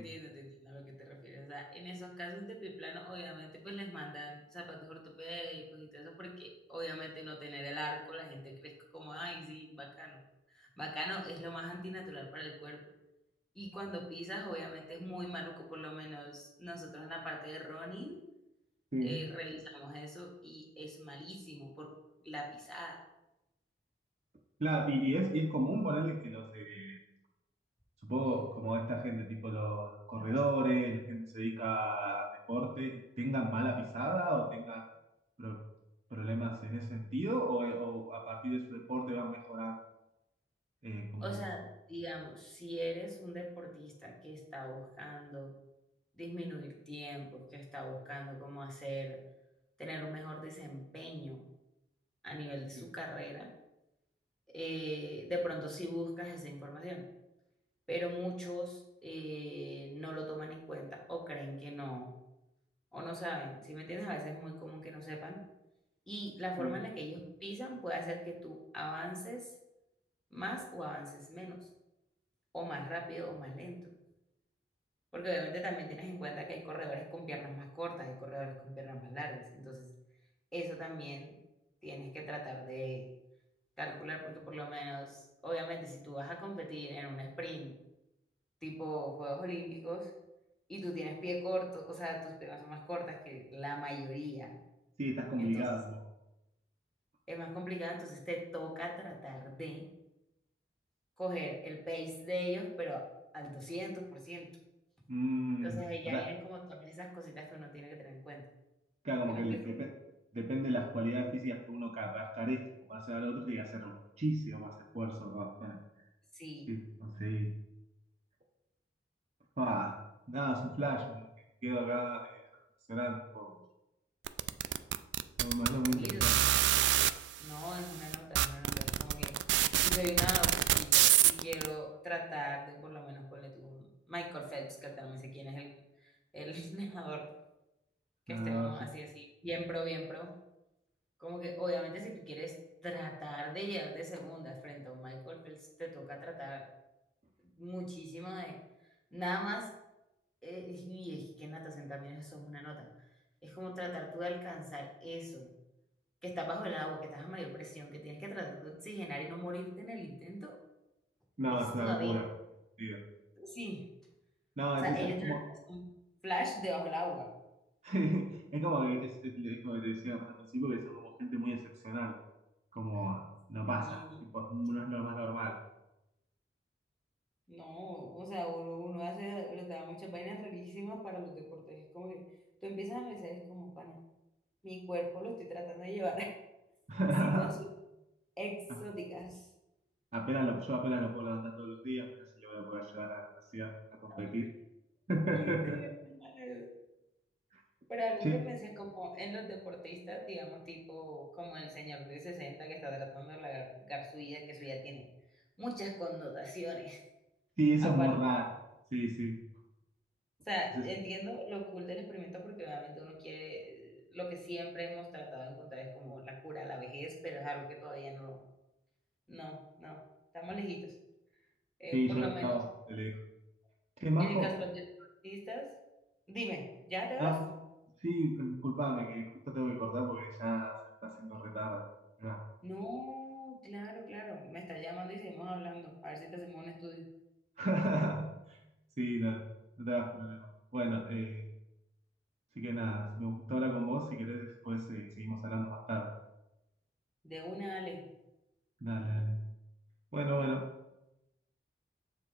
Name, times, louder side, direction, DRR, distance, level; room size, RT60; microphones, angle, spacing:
voice 1, 0.0-10.2 10.5-12.8 13.5-18.2 19.0-21.9 22.2-23.0 41.2-45.5 46.1-49.2 49.8-51.4 52.2-53.5 54.5-57.0 57.9-62.1 62.9-65.4 66.1-69.5 70.3-71.6 72.5-73.8 75.1-79.9 80.5-81.3 81.8-83.0 83.8-87.7 88.6-90.1 90.7-94.5 95.4-95.7 97.3-99.9 101.2-103.0 103.3-104.5 105.6-108.4 109.3-109.8 116.3-116.7 123.5-123.6 125.9-126.2 127.4-129.3 129.8-135.7 136.0-137.3 138.3-140.3 141.2-142.5 142.8-146.6 147.6-148.6 149.1-149.7 150.4-152.9 153.4-155.5 156.2-160.6 161.5-162.1 163.4-163.8 164.8-165.4 165.7-165.8 166.2-167.3 173.7-174.2 177.5-182.2 182.6-184.0 184.6-186.3 187.2-187.5 188.4-189.5 194.1-194.3 195.3-196.7 197.9-205.0 205.6-207.0 207.8-208.1 210.5-218.4 219.3-220.0 220.3-220.9 221.8-222.6 224.2-225.7 226.3-227.3 232.6-237.0 247.2-248.0, equal, 5° left, -1 dB, 1.3 m, -41 dB
voice 2, 18.9-19.2 24.6-27.0 28.0-34.8 35.4-35.6 36.1-39.8 40.8-41.4 66.6-66.7 95.0-96.0 105.1-106.2 109.0-109.9 110.3-115.8 116.7-117.5 119.6-120.0 120.3-121.3 121.6-122.4 122.9-123.5 125.4-126.4 138.3-138.7 161.4-162.2 162.8-163.0 164.6-165.4 167.8-172.2 172.7-173.2 173.5-174.0 174.3-175.5 186.9-187.5 190.1-192.1 192.4-193.7 194.0-194.5 195.1-195.8 198.2-198.4 207.6-208.4 208.9-209.4 221.9-223.2 224.0-224.5 227.2-227.5 228.0-230.8 231.0-231.8 232.2-232.4 237.6-238.6 239.0-239.4 239.8-241.5 242.6-246.1 248.8-249.4 250.1-250.6, right 1 dB, 40° right, 1 dB, 0.6 m, -35 dB
sound 1, 124.3-127.1 127.8-127.9 128.1-131.7, right 13 dB, 85° right, 0.3 m, -26 dB
7.3 x 4.7 x 3.8 m, 0.91 s
head